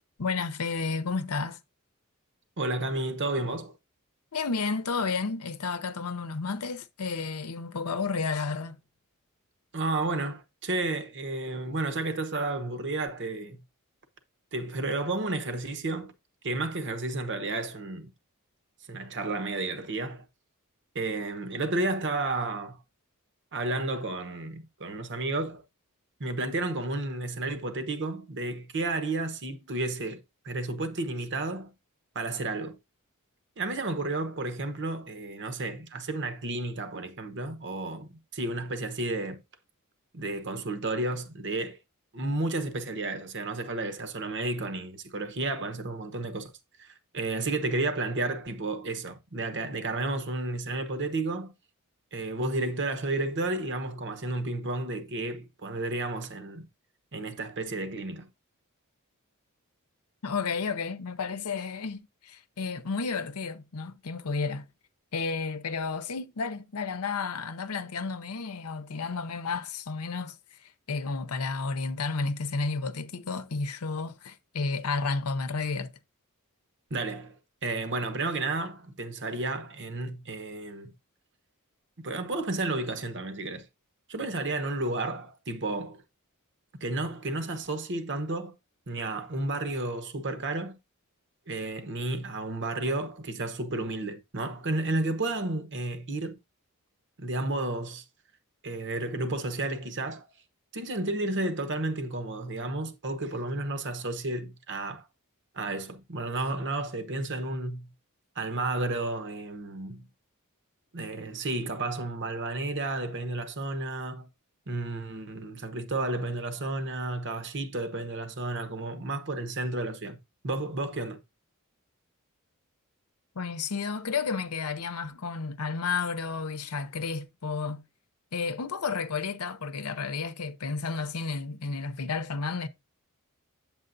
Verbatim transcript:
Buenas, Fede, ¿cómo estás? Hola Cami, ¿todo bien vos? Bien, bien, todo bien. Estaba acá tomando unos mates eh, y un poco aburrida, la verdad. Ah, bueno, che, eh, bueno, ya que estás aburrida, te, te propongo un ejercicio que más que ejercicio en realidad es, un, es una charla medio divertida. Eh, el otro día estaba hablando con, con unos amigos, me plantearon como un escenario hipotético de qué haría si tuviese presupuesto ilimitado para hacer algo. A mí se me ocurrió, por ejemplo, eh, no sé, hacer una clínica, por ejemplo, o sí, una especie así de de consultorios de muchas especialidades. O sea, no hace falta que sea solo médico ni psicología, pueden ser un montón de cosas. Eh, así que te quería plantear tipo eso, de, acá- de que armemos un escenario hipotético, eh, vos directora, yo director, y vamos como haciendo un ping-pong de qué pondríamos en, en esta especie de clínica. Ok, ok, me parece eh, muy divertido, ¿no? Quien pudiera. Eh, pero sí, dale, dale, anda, anda planteándome o tirándome más o menos eh, como para orientarme en este escenario hipotético y yo eh, arranco, me re divierte. Dale. Eh, bueno, primero que nada, pensaría en... eh, podemos pensar en la ubicación también, si querés. Yo pensaría en un lugar tipo que no, que no se asocie tanto ni a un barrio súper caro, eh, ni a un barrio quizás súper humilde, ¿no? En, en el que puedan eh, ir de ambos eh, grupos sociales quizás, sin sentirse totalmente incómodos, digamos, o que por lo menos no se asocie a, a eso. Bueno, no, no sé, pienso en un Almagro, em, eh, sí, capaz un Balvanera, dependiendo de la zona. mm, San Cristóbal, dependiendo de la zona. Caballito, dependiendo de la zona. Como más por el centro de la ciudad. ¿Vos, vos qué onda? Coincido, creo que me quedaría más con Almagro, Villa Crespo, eh, un poco Recoleta, porque la realidad es que pensando así en el, en el Hospital Fernández,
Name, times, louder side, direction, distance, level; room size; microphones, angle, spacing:
voice 1, 0.2-1.6 4.3-8.8 60.2-64.7 65.1-70.4 70.6-75.9 123.4-127.8 128.3-132.7, left 4 dB, 80° left, 0.7 m, -32 dB
voice 2, 2.6-3.7 9.7-13.6 14.5-16.1 16.4-18.1 18.9-20.2 20.9-22.8 23.5-25.6 26.2-31.7 32.1-32.8 33.6-39.4 40.1-41.8 42.1-46.5 46.8-51.5 52.1-56.7 57.1-58.3 76.9-80.9 82.0-83.7 84.1-86.0 86.8-88.6 88.9-90.8 91.5-96.4 97.2-98.0 98.6-100.3 100.7-105.1 105.5-107.9 108.3-110.0 110.9-114.3 114.7-120.2 120.4-121.2, right 2 dB, 55° right, 1.0 m, -32 dB
8.7 x 7.4 x 2.6 m
head